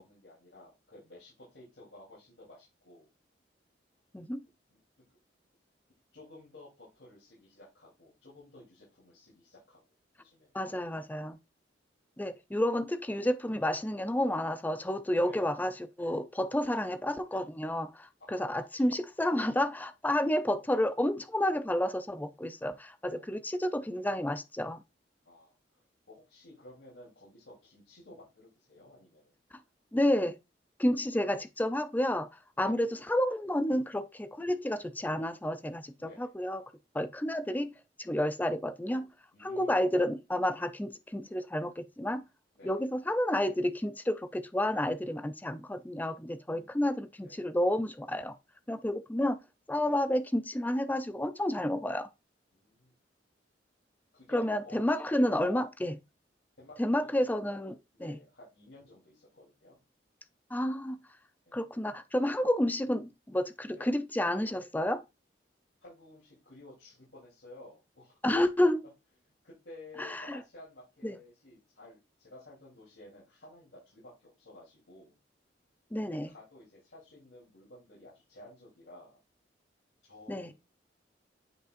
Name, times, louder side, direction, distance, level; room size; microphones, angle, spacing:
voice 1, 0.0-3.1 4.7-4.8 5.1-5.2 6.1-9.8 10.2-11.3 15.2-15.5 16.6-16.8 18.2-18.5 18.7-19.0 19.4-19.6 23.1-23.3 23.9-24.0 25.3-29.3 32.6-32.9 33.7-33.8 34.7-35.1 36.0-36.4 38.2-38.4 39.3-39.9 40.5-40.7 42.6-42.8 46.5-46.9 47.2-47.5 49.8-50.1 52.5-53.0 54.1-54.9 55.4-55.5 56.6-57.4 57.9-59.8 61.5-61.6 63.7-63.9 65.8-68.2 68.6-68.7 69.4-75.2 76.2-79.2 80.0-80.5, left 2 dB, 70° left, 3.6 m, -54 dB
voice 2, 10.5-11.4 12.2-24.8 29.9-30.4 30.8-32.3 32.6-36.6 36.9-37.7 38.0-39.1 39.4-42.2 42.6-48.4 48.7-49.4 49.7-52.1 54.3-56.0 56.8-58.2 60.5-61.0 61.5-65.0 68.2-68.8 70.0-70.4 71.0-71.2 75.9-76.3 80.3-80.5, left 1 dB, 10° left, 0.4 m, -30 dB
9.0 x 5.1 x 2.6 m
head